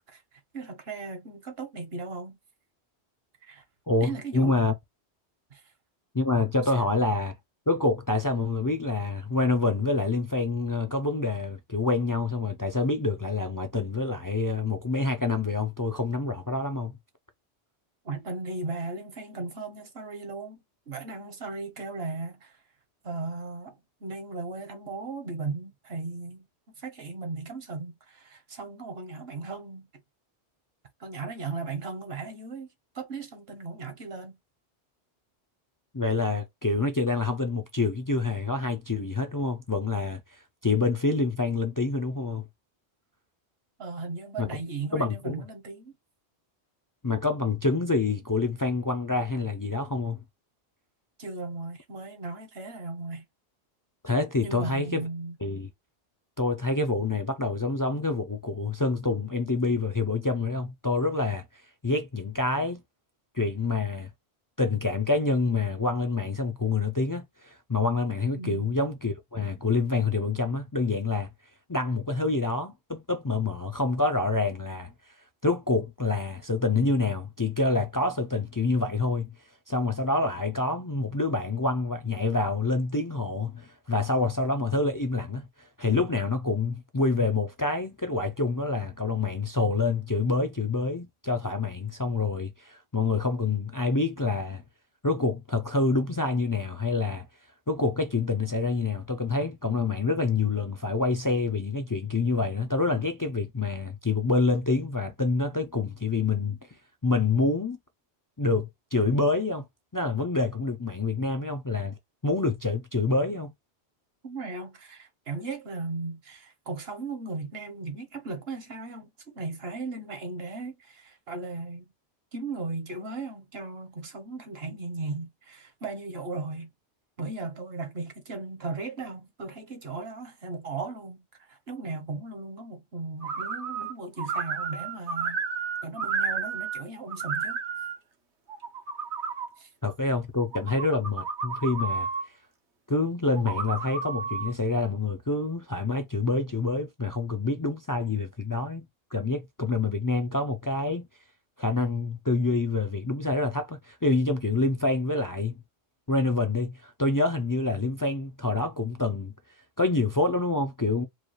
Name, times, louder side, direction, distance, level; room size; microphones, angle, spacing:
voice 1, 0.5-2.4 3.4-3.6 4.0-4.6 5.5-5.7 6.7-6.8 18.0-22.6 23.0-26.5 26.8-29.9 31.0-32.7 32.9-34.4 43.8-45.9 51.2-53.2 54.4-55.4 68.3-68.7 114.2-121.9 122.3-126.7 127.2-135.4 135.8-137.6 139.6-139.7, right 3 dB, 65° right, 1.4 m, -36 dB
voice 2, 3.9-4.7 6.1-7.3 7.7-16.9 35.9-40.2 40.6-42.4 44.4-44.5 44.9-45.4 47.0-50.2 54.0-55.0 55.4-55.7 56.4-61.4 61.8-62.8 63.3-64.1 64.6-71.3 71.7-74.9 75.4-79.3 79.7-94.6 95.0-97.3 97.7-106.6 107.0-107.8 108.4-109.7 109.9-111.9 112.2-113.5 139.8-142.1 142.9-151.1 151.6-155.6 156.1-159.3 159.8-161.1, left 3 dB, 35° left, 0.3 m, -27 dB
sound 1, 133.2-133.9 134.2-136.8 137.1-137.9 138.5-139.5 140.4-142.2 143.3-144.5, right 5 dB, 80° right, 1.2 m, -31 dB
4.7 x 2.3 x 3.0 m
omnidirectional pair, 1.1 m